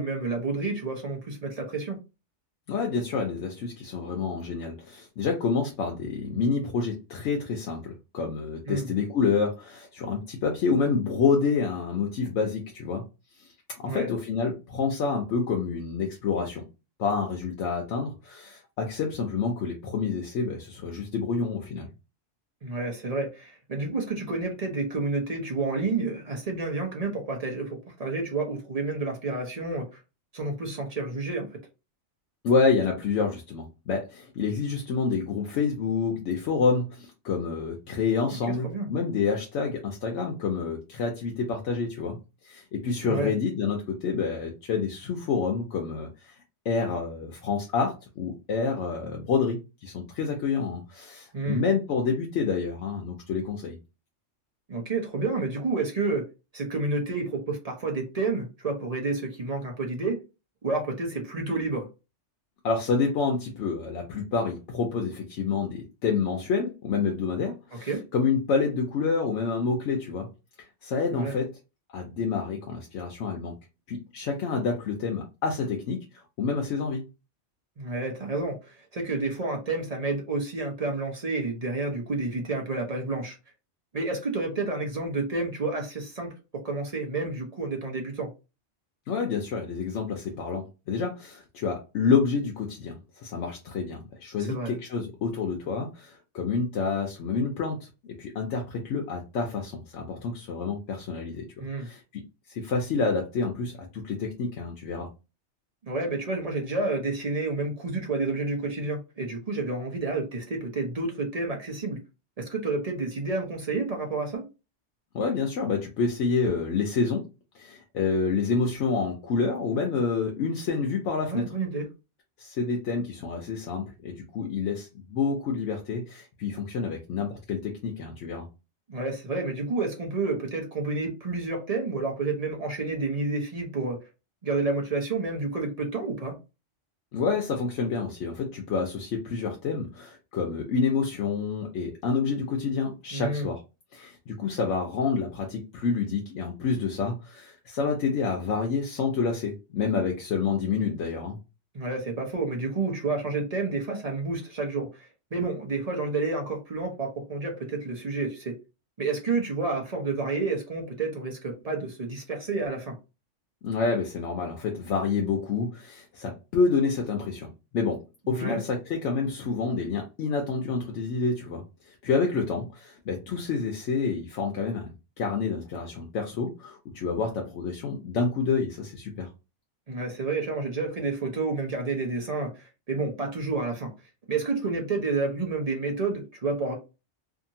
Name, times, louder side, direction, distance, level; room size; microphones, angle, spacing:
voice 1, 0.0-2.0 8.7-8.9 13.8-14.1 22.6-30.0 30.3-31.6 38.3-38.9 43.0-43.3 51.3-51.6 54.7-56.2 56.5-60.2 60.6-61.9 67.8-68.0 71.1-71.4 77.8-83.4 83.9-88.3 94.5-94.8 101.6-101.9 105.8-112.0 112.4-114.5 121.3-121.9 128.9-134.0 134.4-136.4 143.1-143.5 151.7-158.6 159.0-163.0 168.3-168.6 172.3-172.5 179.9-183.9 184.3-186.7, right 3 dB, 40° right, 0.7 m, -30 dB
voice 2, 2.7-13.0 13.4-13.5 13.8-16.6 17.0-21.9 32.4-42.2 42.4-46.4 46.6-53.8 62.6-70.3 70.8-71.5 71.9-73.5 73.9-76.0 76.4-77.0 89.1-102.0 102.5-105.1 115.1-117.2 117.5-121.5 122.4-128.4 137.1-143.6 143.9-151.4 163.6-167.5 167.7-174.9 175.2-179.3, left 5 dB, 80° left, 0.9 m, -28 dB
2.8 x 2.5 x 2.7 m
omnidirectional pair, 1.2 m